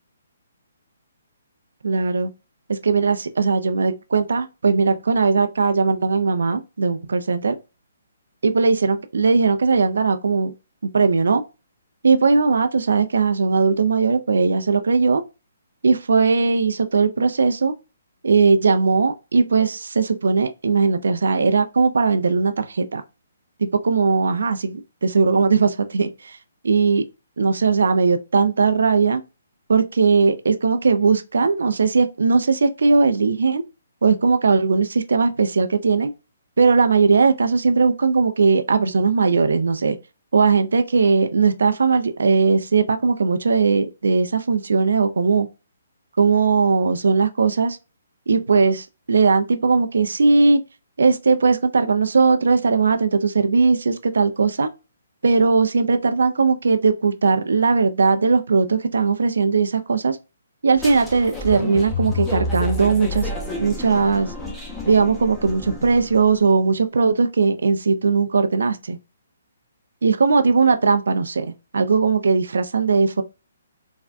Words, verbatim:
Claro. Es que mira, sí, o sea, yo me doy cuenta, pues mira que una vez acá llamaron a mi mamá de un call center y pues le dijeron, que- le dijeron que se habían ganado como un, un premio, ¿no? Y pues mi mamá, tú sabes que ajá, son adultos mayores, pues ella se lo creyó y fue, hizo todo el proceso, eh, llamó y pues se supone, imagínate, o sea, era como para venderle una tarjeta, tipo como, ajá, sí, de seguro como te pasó a ti. Y no sé, o sea, me dio tanta rabia porque es como que buscan, no sé si es, no sé si es que ellos eligen o es como que algún sistema especial que tienen, pero la mayoría de casos siempre buscan como que a personas mayores, no sé, o a gente que no está famali- eh, sepa como que mucho de, de esas funciones o cómo, cómo son las cosas y pues le dan tipo como que sí, este, puedes contar con nosotros, estaremos atentos a tus servicios, qué tal cosa, pero siempre tratan como que de ocultar la verdad de los productos que están ofreciendo y esas cosas y al final te terminan como que cargando muchas, muchas, digamos como que muchos precios o muchos productos que en sí tú nunca ordenaste. Y es como tipo una trampa, no sé, algo como que disfrazan de eso.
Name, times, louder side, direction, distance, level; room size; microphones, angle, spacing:
voice 1, 1.8-2.3 2.7-7.6 8.4-10.5 10.8-11.4 12.0-15.2 15.8-17.7 18.2-23.0 23.6-26.4 26.6-27.0 27.4-29.2 29.7-33.6 34.0-36.1 36.6-40.0 40.3-45.5 46.2-47.8 48.3-50.6 51.0-54.7 55.2-60.2 60.6-63.3 63.6-64.3 64.8-69.0 70.0-71.5 71.7-73.2, right 4 dB, 70° right, 0.4 m, -19 dB
sound 1, 60.8-66.3, left 2 dB, 5° left, 0.8 m, -29 dB
3.4 x 2.1 x 2.5 m
figure-of-eight pair, 140°, 0 cm